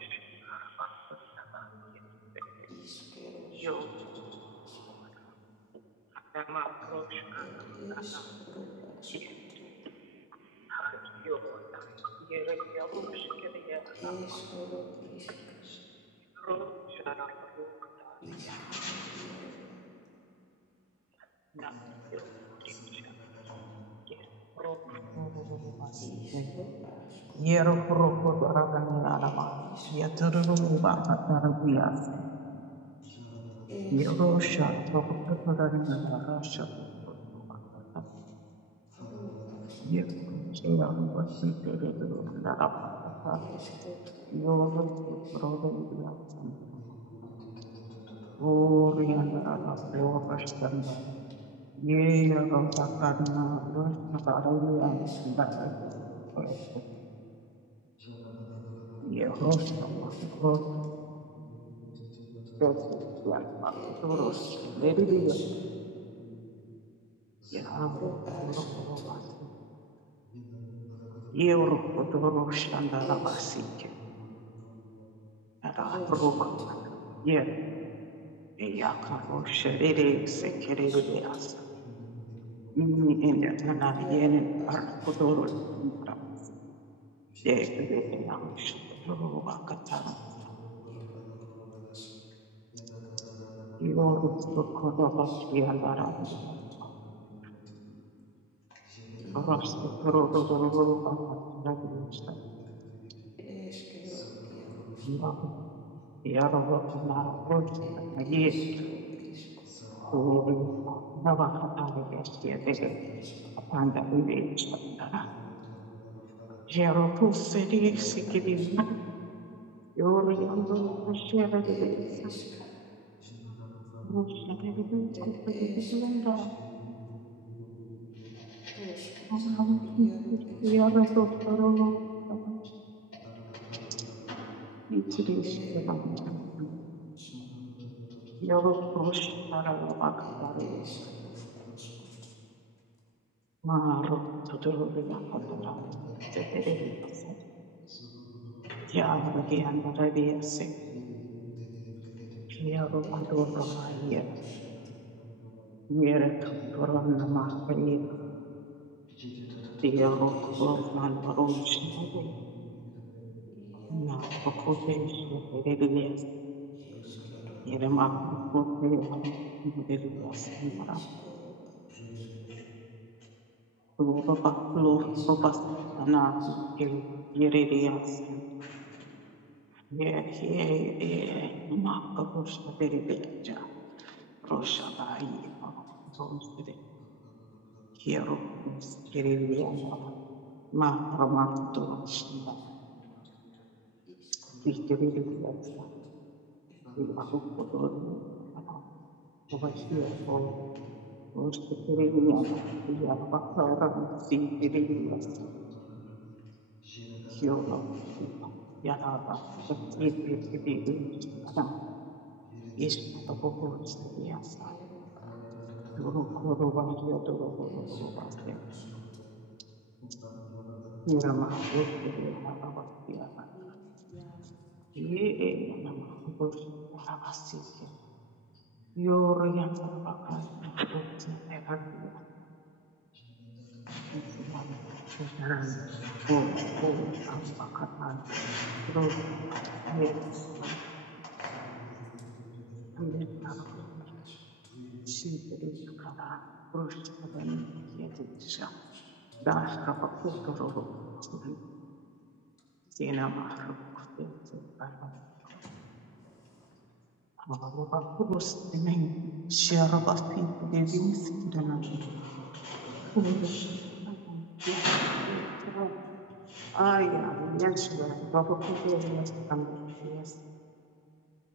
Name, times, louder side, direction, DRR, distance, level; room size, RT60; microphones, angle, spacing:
voice 1, 0.0-0.9 1.4-1.7 3.6-5.1 6.3-7.5 8.1-8.2 9.2-9.3 10.1-10.2 10.7-11.8 12.3-13.3 13.5-14.1 16.4-17.7 18.0-18.2 21.5-21.7 22.1-22.2 22.6-23.0 24.1-24.2 24.6-26.0 26.3-26.5 27.3-29.5 29.9-32.3 33.9-37.4 37.7-38.1 39.8-40.1 40.3-42.8 43.0-43.4 44.3-46.5 48.4-51.0 51.8-55.0 55.2-55.9 56.4-56.6 59.0-59.6 60.0-60.1 60.4-60.6 62.6-63.7 64.0-64.3 64.8-65.4 67.5-68.1 68.4-69.2 71.3-73.9 75.6-76.5 77.2-77.5 78.6-81.4 82.7-85.5 85.8-86.2 87.4-90.2 90.4-90.5 93.8-96.5 96.8-96.9 99.3-99.8 100.0-102.4 105.0-105.4 106.2-107.7 108.1-108.9 110.1-113.0 113.7-114.7 115.0-115.3 116.7-119.0 120.0-122.3 124.0-125.3 125.6-126.5 129.3-132.0 132.3-132.6 134.9-136.9 138.4-140.8 143.6-146.9 147.2-147.3 148.9-150.7 152.5-154.3 155.9-158.1 159.8-160.3 160.6-162.3 163.9-164.3 164.7-166.2 167.6-169.4 169.6-171.0 174.0-175.6 176.0-177.0 177.3-178.4 179.9-183.7 184.0-185.7 186.2-186.4 186.7-186.8 188.0-190.1 190.7-192.6 194.6-195.9 197.0-198.2 198.5-198.8 199.5-200.6 201.3-201.6 201.9-205.2 207.3-207.8 208.2-208.5 208.8-209.4 209.7-211.1 211.4-211.7 212.8-214.8 216.0-218.6 221.1-221.9 222.2-223.5 225.0-226.6 226.9-227.9 229.0-232.2 234.1-234.8 235.2-235.8 236.3-236.6 236.8-237.0 237.3-238.3 238.9-239.1 239.9-240.1 240.6-240.8 243.0-243.7 243.9-244.0 245.1-246.4 246.7-247.0 247.3-248.7 249.4-250.9 251.3-251.6 253.0-255.1 257.5-261.2 261.5-261.9 263.2-263.5 264.1-264.8 265.3-265.4 265.7-265.9 266.7-270.4, right 4 dB, 60° right, 9 dB, 0.5 m, -29 dB
voice 2, 1.3-2.1 3.5-4.3 4.7-4.8 6.8-7.6 10.8-11.0 11.8-12.1 13.9-14.3 15.1-15.2 15.6-15.8 18.2-19.2 21.6-23.7 24.8-26.4 27.3-28.1 30.6-30.7 31.8-31.9 33.0-33.9 34.3-34.4 36.6-38.2 38.9-39.9 40.3-40.6 41.3-41.4 41.8-42.3 43.1-43.4 46.7-48.7 49.6-50.2 50.5-50.6 51.0-51.1 52.7-53.0 53.4-54.0 55.3-56.4 56.7-57.1 58.0-59.8 61.3-62.8 63.0-63.6 64.6-65.1 66.2-66.6 67.4-68.0 69.0-69.1 70.2-72.0 73.2-75.1 75.8-77.4 78.7-79.4 79.7-80.0 80.2-80.3 81.8-83.0 84.7-85.3 85.7-85.8 86.2-86.3 87.3-88.1 88.5-88.6 90.2-92.0 92.7-94.6 95.8-98.0 98.8-100.2 100.4-100.6 101.8-103.3 104.0-105.1 105.4-105.5 107.0-107.5 108.1-108.2 109.6-110.8 112.2-113.9 115.2-116.8 118.0-118.1 118.7-118.8 120.3-121.7 122.3-122.4 123.2-125.3 126.4-128.9 129.3-129.8 130.5-131.0 131.8-131.9 133.2-134.4 135.1-135.7 137.3-138.2 140.3-140.7 140.9-141.0 141.4-141.9 145.4-146.8 147.8-148.8 149.4-149.7 150.9-152.9 153.9-154.8 155.2-155.6 156.4-156.8 157.2-157.3 159.1-160.5 161.8-163.4 164.2-164.9 165.2-165.3 166.8-168.2 169.9-170.7 171.9-172.7 173.2-173.3 174.7-175.0 175.8-175.9 178.6-179.0 186.1-186.5 187.0-187.3 187.7-187.8 189.0-189.7 190.7-190.8 192.3-192.4 192.7-193.2 194.5-194.7 196.8-197.2 199.5-200.9 201.7-203.0 203.5-203.6 204.6-206.2 206.8-208.2 208.7-208.9 209.4-211.4 212.5-213.7 213.9-214.3 215.0-216.8 217.7-219.3 220.2-221.9 224.1-224.2 225.0-225.1 227.6-227.7 228.8-229.0 233.1-237.6 238.2-240.7 241.4-243.9 244.6-245.1 245.8-245.9 247.3-247.6 247.9-248.0 249.3-249.6 250.3-250.9 255.5-255.6 259.8-260.0 260.6-261.3 261.5-263.8 264.6-265.1 266.4-267.1 267.4-268.3 268.6-269.1, equal, 65° left, -4 dB, 3.2 m, -45 dB
voice 3, 2.7-3.5 4.7-4.8 7.4-9.2 9.6-9.7 12.9-13.1 13.9-15.3 18.2-19.8 24.2-24.3 26.0-27.4 29.2-30.5 33.7-34.6 35.1-35.2 35.8-36.0 39.0-39.8 43.3-44.5 45.2-45.4 48.9-50.0 50.3-50.4 50.8-51.0 54.8-56.0 56.5-56.7 59.3-60.4 63.6-65.4 67.9-69.2 72.6-73.6 75.8-76.5 80.4-81.0 83.8-85.2 89.9-90.0 90.9-91.2 91.9-92.1 94.6-94.7 95.3-95.4 95.6-95.8 96.1-96.4 99.2-100.0 100.3-100.4 103.4-105.1 107.8-107.9 108.2-109.5 112.6-113.3 117.5-118.2 118.6-118.7 121.6-122.8 125.1-126.3 128.7-129.5 129.9-130.7 135.4-136.3 136.7-136.8 137.2-137.3 140.2-140.3 140.6-142.3 145.0-146.1 146.6-146.7 153.0-154.6 160.0-160.7 160.9-161.1 161.4-161.6 161.9-162.0 163.5-164.2 164.7-164.8 166.7-167.7 168.0-168.2 170.7-171.7 172.1-172.3 175.0-175.3 180.0-180.3 184.2-184.3 184.6-184.9 185.2-185.6 188.2-188.5 192.5-193.2 193.5-193.6 194.1-194.5 195.4-195.6 196.7-196.8 197.2-197.3 199.7-200.2 209.4-209.7 211.5-211.6 214.6-215.4 217.6-218.4 218.7-218.8 223.5-224.5 229.5-230.0 230.4-230.5 237.1-237.2 237.6-237.7 243.7-244.4 245.2-245.3 245.7-245.9 248.6-249.0 250.3-250.4 256.0-256.7 257.6-257.7 258.7-258.8, equal, 15° left, -4 dB, 1.5 m, -45 dB
15.5 x 15.0 x 2.6 m, 2.7 s
head